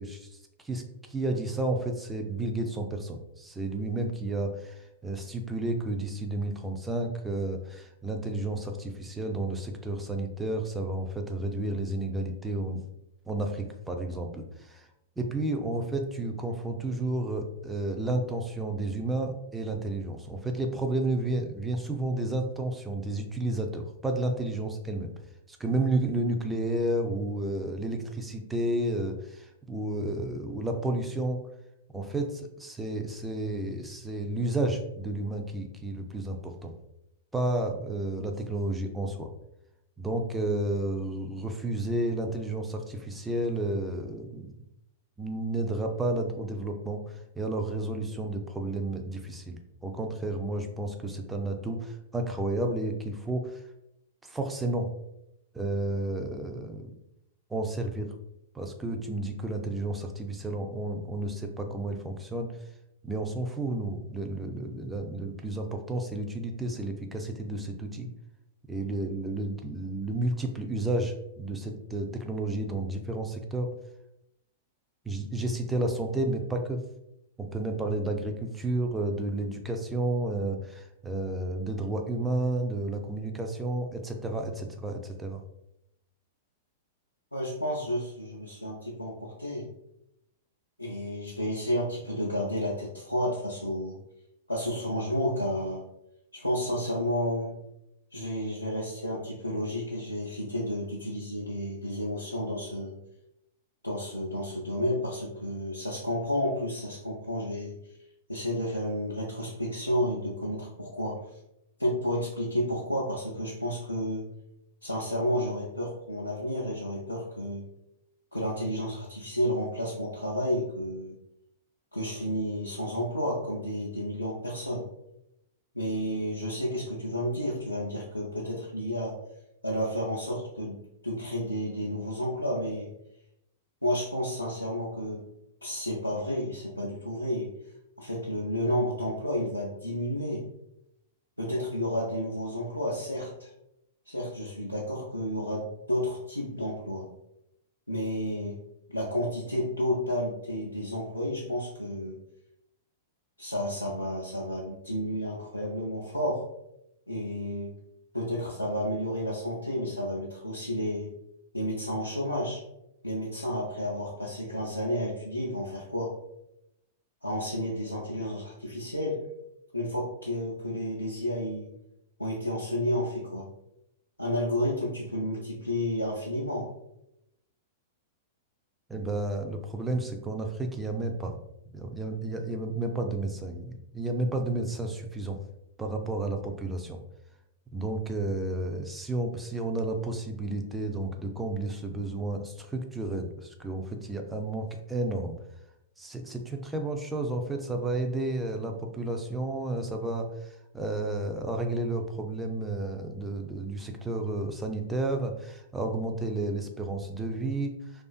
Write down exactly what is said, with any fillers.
Qui, qui a dit ça? En fait, c'est Bill Gates en personne. C'est lui-même qui a euh, stipulé que d'ici deux mille trente-cinq, euh, l'intelligence artificielle dans le secteur sanitaire, ça va en fait réduire les inégalités au- en Afrique, par exemple. Et puis, en fait, tu confonds toujours euh, l'intention des humains et l'intelligence. En fait, les problèmes ne viennent, viennent souvent des intentions des utilisateurs, pas de l'intelligence elle-même. Parce que même le, le nucléaire ou euh, l'électricité euh, ou, euh, ou la pollution, en fait, c'est, c'est, c'est l'usage de l'humain qui, qui est le plus important, pas euh, la technologie en soi. Donc, euh, refuser l'intelligence artificielle euh, n'aidera pas la- au développement et à la résolution des problèmes difficiles. Au contraire, moi, je pense que c'est un atout incroyable et qu'il faut forcément euh, en servir. Parce que tu me dis que l'intelligence artificielle, on, on- on ne sait pas comment elle fonctionne, mais on s'en fout, nous. Le, le- le- la- le plus important, c'est l'utilité, c'est l'efficacité de cet outil et le, le- le- le multiple usage de cette euh, technologie dans différents secteurs. J- J'ai cité la santé, mais pas que. On peut même parler de l'agriculture, euh, de l'éducation, euh, euh, des droits humains, de la communication, et cetera, et cetera, et cetera. Ouais, je pense que je, je me suis un petit peu emporté et je vais essayer un petit peu de garder la tête froide face au, face au changement car je pense sincèrement, je vais, je vais rester un petit peu logique et je vais éviter de, d'utiliser les, des émotions dans ce, dans ce, dans ce domaine parce que ça se comprend en plus, ça se comprend. Je vais essayer de faire une rétrospection et de connaître pourquoi. Peut-être pour expliquer pourquoi, parce que je pense que sincèrement, j'aurais peur pour mon avenir et j'aurais peur que, que l'intelligence artificielle remplace mon travail et que, que je finis sans emploi, comme des, des millions de personnes. Mais je sais qu'est-ce que tu vas me dire. Tu vas me dire que peut-être l'I A, elle va faire en sorte que de créer des, des nouveaux emplois, mais moi, je pense sincèrement que c'est pas vrai, c'est pas du tout vrai. En fait, le, le nombre d'emplois, il va diminuer. Peut-être il y aura des nouveaux emplois, certes. Certes, je suis d'accord qu'il y aura d'autres types d'emplois. Mais la quantité totale des, des employés, je pense que ça, ça va, ça va diminuer incroyablement fort. Et peut-être ça va améliorer la santé, mais ça va mettre aussi les, les médecins au chômage. Les médecins, après avoir passé quinze années à étudier, ils vont faire quoi? À enseigner des intelligences artificielles. Une fois que, que les, les I A y ont été enseignés, on fait quoi? Un algorithme, tu peux le multiplier infiniment. Eh ben, le problème, c'est qu'en Afrique, il n'y a même pas. Il y a, il y a- il y a même pas de médecins. Il n'y a même pas de médecins suffisants par rapport à la population. Donc, euh, si on, si on a la possibilité donc, de combler ce besoin structurel, parce qu'en fait, il y a un manque énorme, c'est c'est une très bonne chose. En fait, ça va aider euh, la population, euh, ça va euh, à régler leurs problèmes euh, de- de- du secteur euh, sanitaire, à augmenter les- l'espérance de vie.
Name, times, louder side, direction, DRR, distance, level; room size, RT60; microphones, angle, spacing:
voice 1, 0.0-12.9 13.3-14.9 15.2-25.1 25.5-31.4 31.9-36.7 37.3-39.3 40.0-44.6 45.2-53.6 54.2-54.9 55.5-57.0 57.5-58.1 58.5-62.6 63.0-68.1 68.7-73.7 75.1-76.8 77.4-85.4 178.9-181.3 181.7-185.4 185.8-187.0 187.7-195.3 196.0-208.0, right 2 dB, 10° right, 3 dB, 0.3 m, -31 dB
voice 2, 87.3-89.7 90.8-94.0 94.5-95.8 96.3-97.5 98.1-103.0 103.8-107.8 108.3-111.2 111.8-114.2 114.8-117.7 118.3-121.2 121.9-124.8 125.7-129.2 129.6-132.9 133.8-135.2 135.6-137.5 138.0-140.4 141.4-143.5 144.1-147.0 147.9-148.6 148.9-152.2 153.4-156.4 157.1-157.7 158.1-161.1 161.5-162.6 163.0-166.1 167.2-169.2 169.7-171.7 172.2-173.5 174.2-176.7, equal, 85° left, -5 dB, 0.4 m, -31 dB
2.4 x 2.3 x 2.3 m, 0.83 s
figure-of-eight pair, 100°, 0 cm